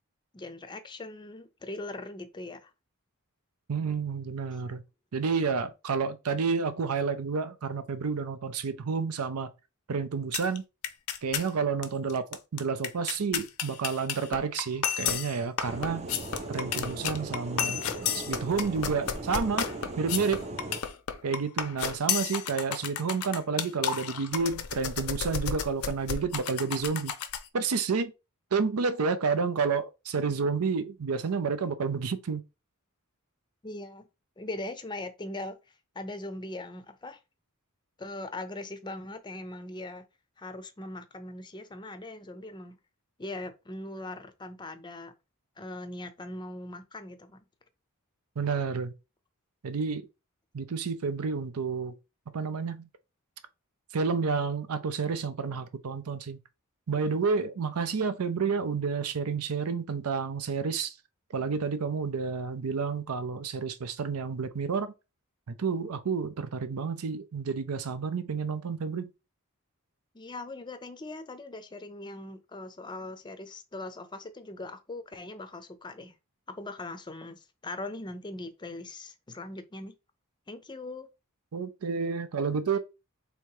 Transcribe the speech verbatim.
Genre action, thriller gitu ya? Hmm, benar. Jadi ya kalau tadi aku highlight juga karena Febri udah nonton Sweet Home sama Train to Busan, kayaknya kalau nonton The La- The Last of Us sih bakalan tertarik sih kayaknya ya karena Train to Busan sama Sweet Home juga sama, mirip-mirip kayak gitu. Nah, sama sih kayak Sweet Home kan apalagi kalau udah digigit, Train to Busan juga kalau kena gigit bakal jadi zombie. Persis sih, template ya kadang kalau seri zombie biasanya mereka bakal begitu. Iya, bedanya cuma ya tinggal ada zombie yang apa eh, agresif banget yang emang dia harus memakan manusia sama ada yang zombie emang ya menular tanpa ada eh, niatan mau makan gitu kan. Benar. Jadi gitu sih Febri untuk apa namanya film yang atau series yang pernah aku tonton sih. By the way, makasih ya Febri ya udah sharing-sharing tentang series. Apalagi tadi kamu udah bilang kalau series western yang Black Mirror, nah itu aku tertarik banget sih. Jadi gak sabar nih pengen nonton Febri. Iya, aku juga thank you ya tadi udah sharing yang eh, soal series The Last of Us itu juga aku kayaknya bakal suka deh. Aku bakal langsung taruh nih nanti di playlist selanjutnya nih. Thank you. Oke, kalau gitu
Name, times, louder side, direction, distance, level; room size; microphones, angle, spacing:
voice 1, 0.3-2.7 4.5-4.6 33.6-34.1 34.4-35.6 35.9-37.2 38.0-40.1 40.4-42.8 43.2-45.1 45.6-47.5 70.1-76.1 76.5-79.9 80.5-81.1, left 2 dB, 20° left, 0.5 m, -40 dB
voice 2, 3.7-4.8 5.1-9.5 9.9-10.6 11.2-16.1 16.5-17.8 18.1-19.7 20.0-20.4 21.2-27.1 27.5-28.1 28.5-32.4 48.4-48.9 49.6-50.1 50.5-51.9 52.3-52.9 53.9-56.4 56.9-61.0 61.3-64.9 65.6-69.1 81.5-82.8, right 5 dB, 85° right, 0.6 m, -30 dB
sound 1, 10.3-10.6 10.8-11.5 11.8-11.9 12.1-27.5, left 8 dB, 75° left, 0.6 m, -32 dB
sound 2, 15.7-20.8, right 2 dB, 30° right, 0.5 m, -39 dB
3.4 x 2.9 x 4.6 m
head